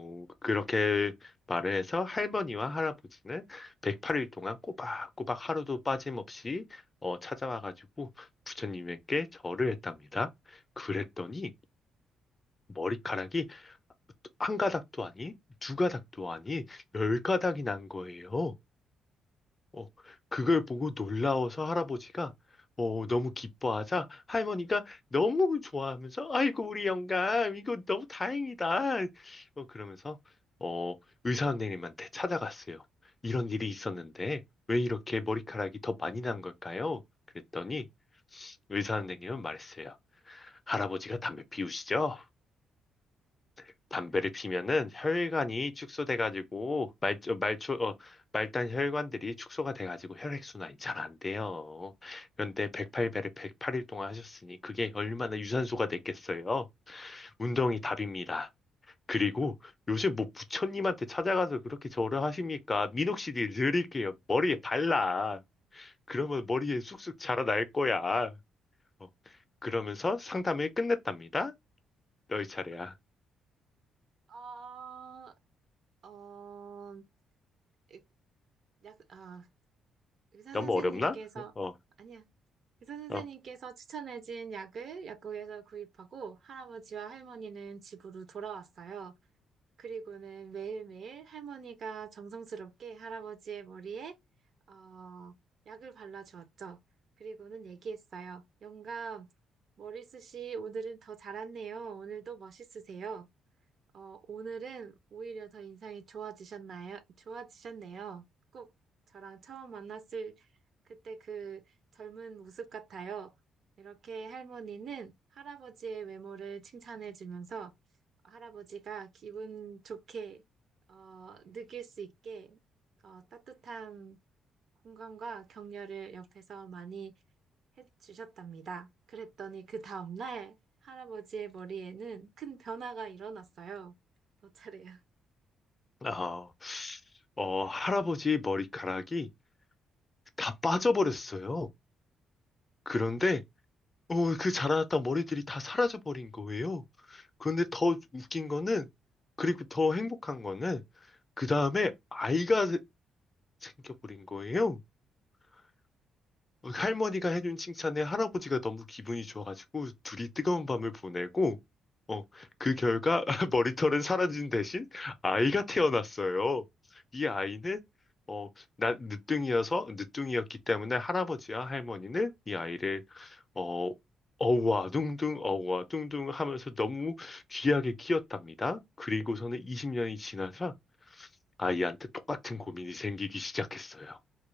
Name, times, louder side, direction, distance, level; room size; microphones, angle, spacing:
voice 1, 0.0-2.9 3.2-11.5 12.7-13.8 14.4-15.3 15.6-18.5 19.7-22.3 22.8-30.2 30.6-31.0 31.2-32.8 33.2-34.4 34.7-37.0 37.5-37.9 38.3-40.0 40.3-42.2 43.6-43.7 43.9-58.5 59.1-65.4 65.7-68.4 69.6-71.5 72.3-72.9 80.5-81.1 81.6-81.7 83.1-83.2 136.0-137.0 137.4-139.3 140.4-141.7 142.9-143.4 144.1-146.8 147.1-148.9 149.4-150.8 151.4-152.8 153.6-154.8 156.6-161.6 162.1-166.6 167.1-167.8 168.3-173.9 174.4-180.7 181.1-181.3 181.6-182.0 182.3-184.2, left 3 dB, 25° left, 0.4 m, -32 dB
voice 2, 74.3-75.3 76.0-77.0 77.9-78.0 78.8-79.5 80.3-81.5 82.0-82.3 82.8-89.2 89.8-94.2 94.7-95.4 95.7-96.8 97.2-99.3 99.8-103.3 103.9-108.2 108.5-108.7 109.1-110.5 110.9-111.6 111.9-113.3 113.8-117.7 118.2-120.4 120.9-122.6 123.0-124.2 124.8-127.1 127.8-130.6 130.8-133.9 134.4-135.0, right 6 dB, 60° right, 0.5 m, -43 dB
2.3 x 2.2 x 3.0 m
cardioid pair, 90°, 0 cm